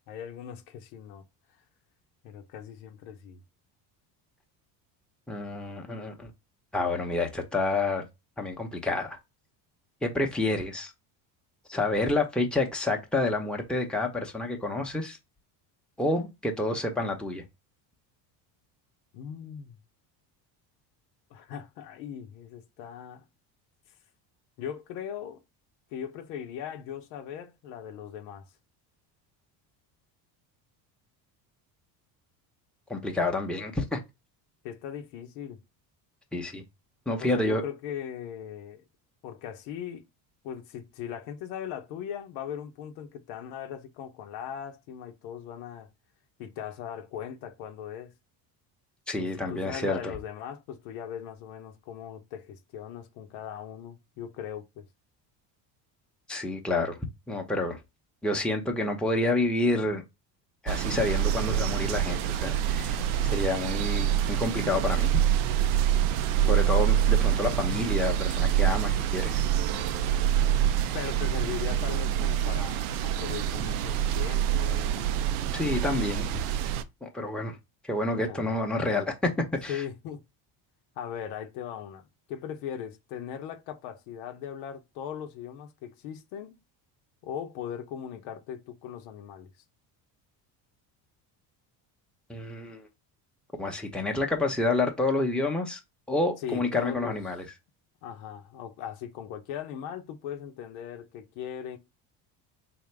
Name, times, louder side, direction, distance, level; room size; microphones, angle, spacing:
voice 1, 0.1-1.2 2.2-3.4 19.1-19.8 21.3-23.2 24.6-25.4 25.9-28.5 34.6-35.6 37.2-38.8 39.2-40.0 40.4-45.9 46.4-48.1 49.2-54.9 66.3-66.7 70.9-75.2 78.2-78.5 79.7-80.2 81.0-86.6 87.2-89.5 96.4-97.2 98.0-101.8, left 9 dB, 85° left, 1.0 m, -39 dB
voice 2, 5.3-6.3 6.7-8.0 8.4-9.2 10.0-10.9 11.7-15.2 16.0-17.4 32.9-34.0 36.3-36.6 37.1-37.6 49.1-50.1 56.3-57.0 57.3-57.8 58.2-60.0 60.6-63.0 63.2-65.2 66.5-69.4 75.5-76.3 77.0-77.6 77.8-79.3 79.6-79.8 92.3-92.9 93.6-95.8 96.1-97.4, left 2 dB, ahead, 0.9 m, -29 dB
sound 1, 60.7-76.8, right 10 dB, 80° right, 0.6 m, -26 dB
3.8 x 2.8 x 3.3 m
supercardioid pair, 95°, 48 cm